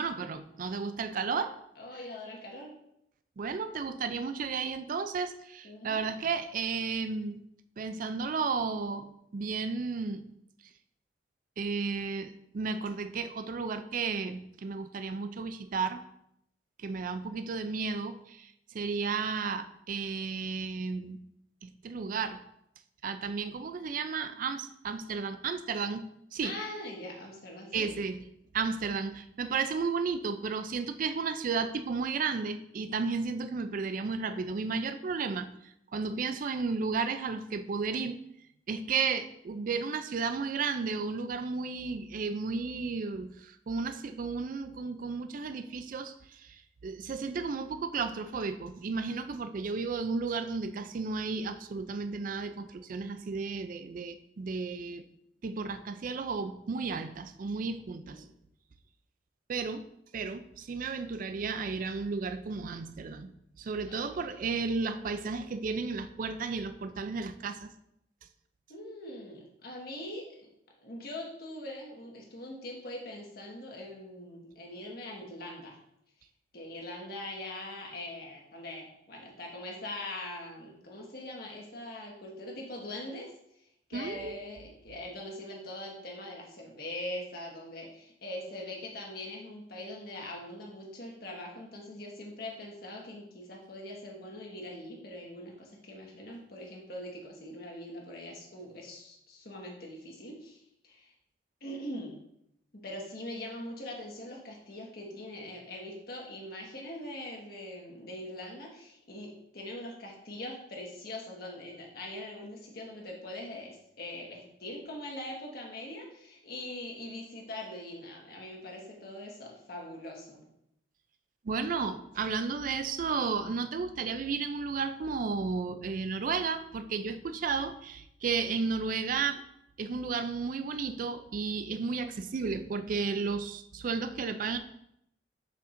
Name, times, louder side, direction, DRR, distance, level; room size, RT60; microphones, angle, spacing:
voice 1, 0.0-1.5 3.4-7.4 7.8-10.2 11.6-16.0 16.8-21.2 21.6-22.4 23.0-26.5 27.7-28.2 28.5-35.5 35.9-38.2 38.7-46.6 46.8-55.0 55.4-58.2 59.5-59.8 60.1-63.3 63.6-67.7 83.9-84.3 121.4-129.4 129.8-134.6, right 5 dB, 50° right, 10 dB, 0.4 m, -33 dB
voice 2, 1.8-2.7 5.6-6.0 26.4-27.9 58.0-58.3 63.9-64.1 68.7-70.5 70.8-75.8 76.5-83.3 83.9-101.1 101.6-102.2 102.8-120.4, left 1 dB, 60° left, -1 dB, 1.5 m, -42 dB
7.1 x 6.2 x 2.6 m, 0.78 s
head